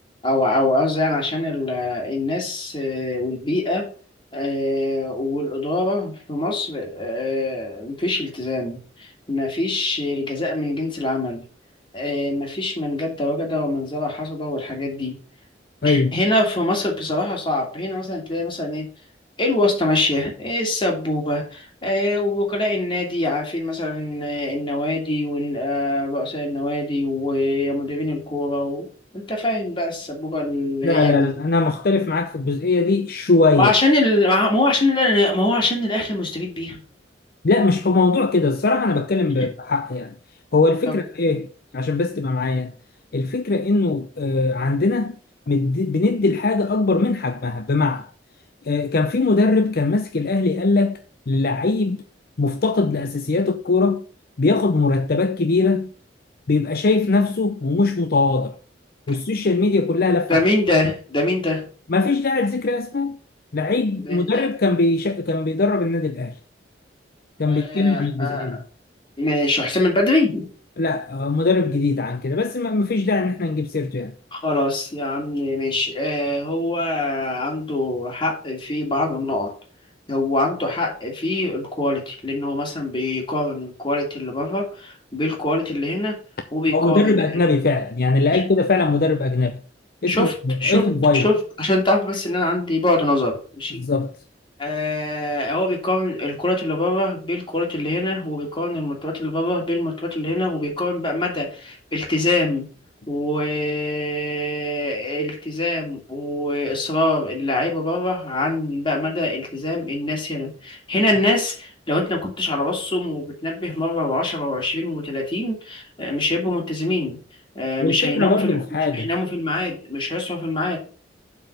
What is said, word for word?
او او قصدي يعني عشان ال- الناس آه، والبيئة آه، والإدارة في مصر آه، مفيش التزام، مفيش الجزاء من جنس العمل، آه، مفيش من جد وجد ومن زرع حصد والحاجات دي. ايوه. هنا في مصر بصراحة صعب. هنا مثلا تلاقي مثلا ايه، إيه الواسطة ماشية، ايه السبوبة، إيه وكلاء النادي عارفين مثلا آه، النوادي ورؤساء النوادي ومديرين الكورة و... انت فاهم بقى السبوبة اللي لا لا هي. لا، انا مختلف معاك في الجزئيه دي شويه. وعشان ال... ما هو عشان ال- ما هو عشان الاهلي مستفيد بيها. لا مش في موضوع كده الصراحه، انا بتكلم ب- بحق يعني. هو الفكره طب في ايه عشان بس تبقى معايا؟ الفكره انه آه، عندنا مد- بندي الحاجه اكبر من حجمها. بمعنى آه، كان في مدرب كان ماسك الاهلي قال لك لعيب مفتقد لاساسيات الكوره بياخد مرتبات كبيره بيبقى شايف نفسه ومش متواضع، والسوشيال ميديا كلها لفه ده عليه. مين ده ده مين ده؟ ما فيش داعي لذكر اسمه. لعيب مدرب كان بيش... كان بيدرب النادي الاهلي، كان بيتكلم عن آه الجزئيه دي. آه ماشي، حسام البدري. لا آه، مدرب جديد عن كده، بس ما ما فيش داعي ان احنا نجيب سيرته يعني. خلاص يا عم ماشي. آه هو عنده حق في بعض النقط. هو عنده حق في الكواليتي، لأنه هو مثلا بيقارن الكواليتي اللي بره بالكواليتي اللي هنا هو مدرب وبيقارن. اجنبي فعلا، يعني اللي قال كده فعلا مدرب اجنبي. اسمه شفت ايفن شفت باير. شفت عشان تعرف بس إن أنا عندي بعد نظر ماشي. بالظبط. آه هو بيقارن الكرات اللي بره بالكرات اللي هنا، وبيقارن المرتبات اللي بره بالمرتبات اللي هنا، وبيقارن بقى مدى التزام والتزام وإصرار اللعيبة بره عن بقى مدى التزام الناس هنا. هنا الناس لو انت ما كنتش على راسهم وبتنبه مرة وعشرة وعشرين وتلاتين مش هيبقوا ملتزمين. آه، مش والفكره هيناموا في برضو الم- في مش حاجه. هيناموا في الميعاد، مش هيصحوا في الميعاد.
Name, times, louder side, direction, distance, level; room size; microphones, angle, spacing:
voice 1, 0.2-3.9 4.3-11.5 11.9-15.2 15.8-18.9 19.4-28.9 29.1-31.3 33.6-36.8 40.9-41.0 60.3-61.6 64.0-64.5 67.5-68.6 69.2-70.5 74.3-79.5 80.1-86.2 86.5-87.2 88.3-88.5 90.1-90.3 90.6-93.8 94.6-102.7 103.1-117.2 117.5-118.6 118.9-120.8, left 2 dB, 30° left, 2.8 m, -24 dB
voice 2, 15.8-16.1 30.8-33.7 37.4-40.1 40.5-41.5 41.7-42.7 43.1-45.2 45.5-48.1 48.7-51.0 51.3-52.0 52.4-54.0 54.4-55.9 56.5-58.5 59.1-60.4 61.9-63.2 63.5-66.3 67.4-68.6 70.8-74.1 86.7-89.6 90.0-91.3 93.8-94.1 117.8-119.1, left 3 dB, 55° left, 0.6 m, -20 dB
7.7 x 4.7 x 6.7 m
head